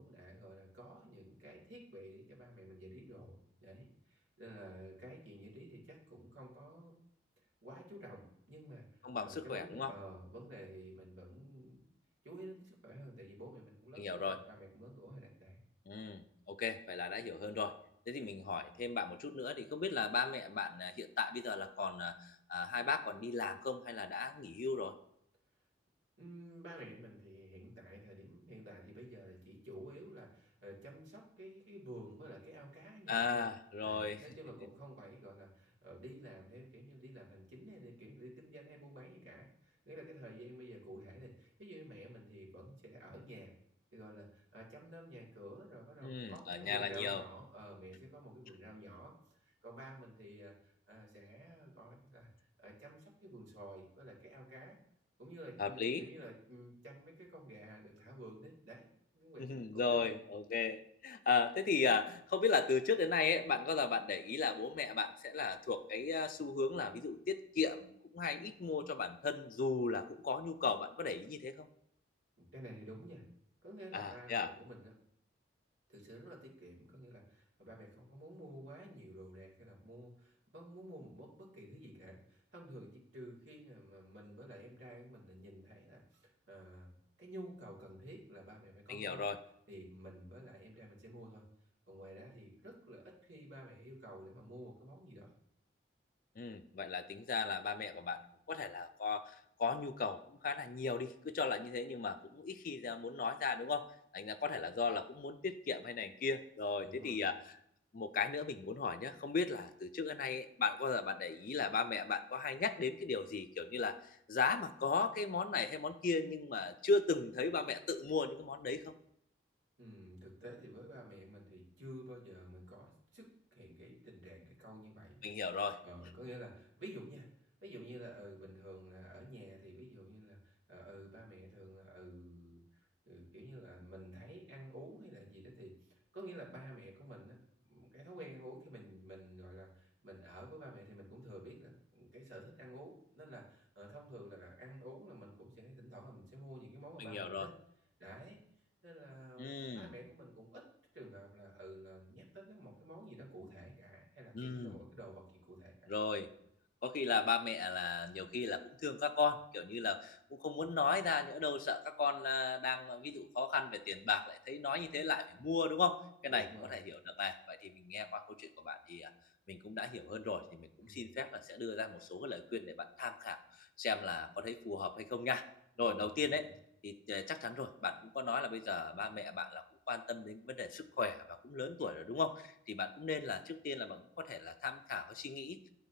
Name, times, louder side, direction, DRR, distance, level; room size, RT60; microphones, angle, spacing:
voice 1, 0.0-3.4 3.6-6.9 7.4-11.8 12.2-15.6 26.2-33.4 33.8-43.5 43.9-54.8 55.2-58.9 59.1-60.2 72.4-73.2 73.6-74.9 75.9-86.9 87.2-89.3 89.7-91.4 91.9-95.3 106.7-107.3 119.8-125.2 125.8-127.3 127.6-137.4 137.7-147.5 148.0-148.4 148.8-150.7 150.9-155.9 166.2-166.7 170.8-171.1 175.8-176.3, right 1 dB, 90° right, -3 dB, 2.2 m, -52 dB
voice 2, 9.0-9.9 14.0-14.4 15.9-17.7 18.1-24.9 33.1-34.2 46.0-47.2 55.6-56.1 59.4-71.7 73.9-74.5 88.9-89.4 96.4-103.9 104.1-107.4 107.9-114.0 114.3-118.9 125.2-125.8 147.0-147.5 149.4-149.9 154.3-154.8 155.9-156.3 156.8-169.1 169.5-175.4 175.8-176.5 176.8-185.6, left 5 dB, 45° left, 10 dB, 0.4 m, -36 dB
11.5 x 3.8 x 2.7 m, 0.72 s
head